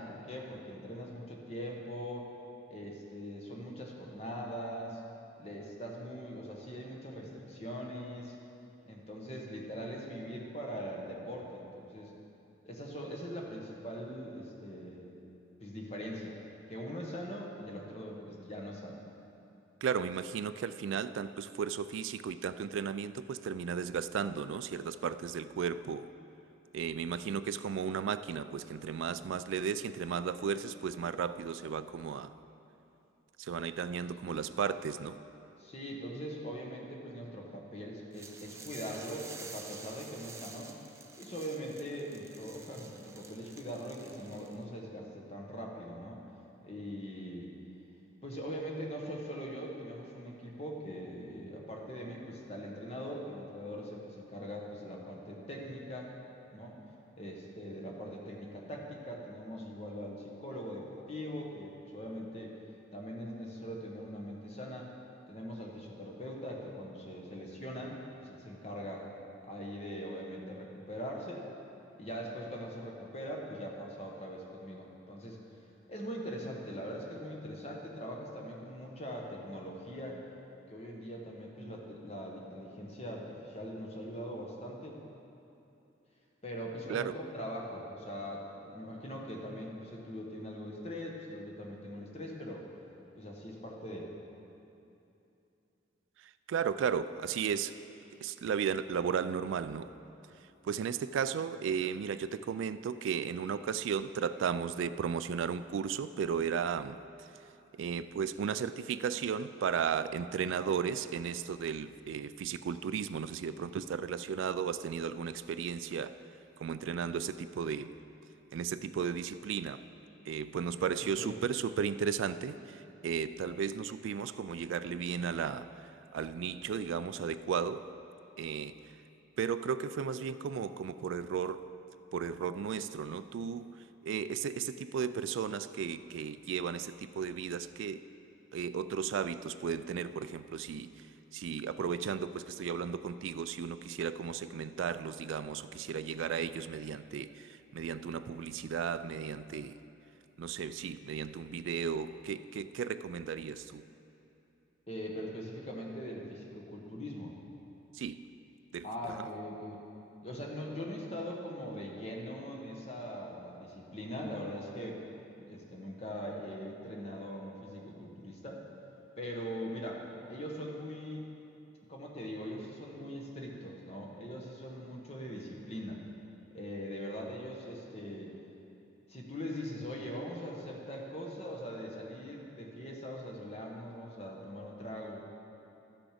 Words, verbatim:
¿Por qué? Porque entrenas mucho tiempo, este, son muchas jornadas, le estás muy, o sea, sí hay muchas restricciones, entonces literal es vivir para el deporte, entonces esa, so- esa es la principal, este, pues, diferencia, que uno es sano y el otro pues ya no es sano. Claro, me imagino que al final tanto esfuerzo físico y tanto entrenamiento pues termina desgastando, ¿no? Ciertas partes del cuerpo. Eh, me imagino que es como una máquina, pues que entre más más le des y entre más la fuerces, pues más rápido se va como a, se van a ir dañando como las partes, ¿no? Sí, entonces obviamente pues nuestro papel es, es, es cuidarlo, o sea, a pesar de que no es sano, pues obviamente nuestro, o sea, nuestro papel es cuidarlo y que se no, no se desgaste tan rápido, ¿no? Y pues obviamente no soy solo yo, tenemos un equipo que aparte de mí pues está el entrenador, el entrenador es el que se encarga pues de la parte técnica, ¿no? Este, de la parte técnica táctica, tenemos igual al psicólogo deportivo, que pues obviamente también es necesario tener una mente sana, tenemos al fisioterapeuta que cuando se, se lesionan, pues él se encarga ahí de obviamente recuperarse y ya después cuando se recupera pues ya pasa otra vez conmigo. Entonces, es muy interesante, la verdad es que es muy interesante. Trabajas también con mucha tecnología, que hoy en día también pues, la, te- la- la inteligencia artificial nos ha ayudado bastante, pero pues con mucho Claro. trabajo. O sea, me imagino que también pues, el tuyo tiene algo de estrés, pues yo también tengo el estrés, pero pues así es parte de... Claro, claro, así es, es la vida laboral normal, ¿no? Pues en este caso, eh, mira, yo te comento que en una ocasión tratamos de promocionar un curso, pero era eh, pues una certificación para entrenadores en esto del eh, fisiculturismo. No sé si de pronto está relacionado o has tenido alguna experiencia como entrenando este tipo de, en este tipo de disciplina. Eh, pues nos pareció Ok, súper, súper interesante. Eh, tal vez no supimos cómo llegarle bien a la, al nicho, digamos, adecuado. Eh, pero creo que fue más bien como, como por error, por error nuestro, ¿no? Tú, eh, este, este tipo de personas que, que llevan este tipo de vidas, que eh, otros hábitos pueden tener, por ejemplo, si, si aprovechando pues que estoy hablando contigo, si uno quisiera como segmentarlos, digamos, o quisiera llegar a ellos mediante, mediante una publicidad, mediante, no sé, sí, mediante un video, ¿qué, qué, qué recomendarías tú? eh, pero específicamente del fisicoculturismo. Sí, del- Ah, ok, ajá. ok. O sea, no, yo no he estado como de lleno en esa disciplina. La verdad es que este, nunca he entrenado a un fisicoculturista. Pero mira, ellos son muy, ¿cómo te digo? Ellos sí son muy estrictos, ¿no? Ellos sí son mucho de disciplina. Eh, de verdad, ellos, este, si tú les dices, oye, vamos a hacer tal cosa, o sea, de salir de fiesta, vamos a desvelarnos, vamos a tomar un trago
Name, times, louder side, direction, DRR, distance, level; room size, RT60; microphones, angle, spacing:
voice 1, 0.0-2.3 2.7-5.0 5.4-8.3 8.9-12.1 12.6-15.1 15.6-16.4 16.7-19.0 34.2-34.4 35.6-40.7 41.2-46.2 46.6-47.5 48.2-56.1 56.5-56.8 57.2-62.5 62.9-64.9 65.3-69.1 69.4-71.5 72.0-75.4 75.9-80.2 80.7-85.0 86.4-92.7 93.2-94.1 121.2-121.4 154.9-157.3 158.8-159.8 160.2-165.0 165.3-168.6 169.2-171.3 171.9-176.0 176.5-178.4 179.1-185.2, equal, 35° left, 0 dB, 1.2 m, -41 dB
voice 2, 19.8-26.1 26.7-32.3 33.4-35.2 86.9-87.2 96.5-97.7 98.2-99.9 100.6-107.0 107.8-116.2 116.6-117.9 118.5-119.8 120.3-125.7 126.1-127.8 128.4-128.8 129.4-131.6 132.1-133.7 134.0-138.0 138.5-141.1 141.3-149.7 150.4-153.8 157.9-158.2 158.7-159.1, right 7 dB, 80° right, 13 dB, 0.3 m, -35 dB
sound 1, 38.1-44.6, right 4 dB, 15° right, 0.4 m, -50 dB
13.0 x 6.1 x 5.0 m, 2.8 s
head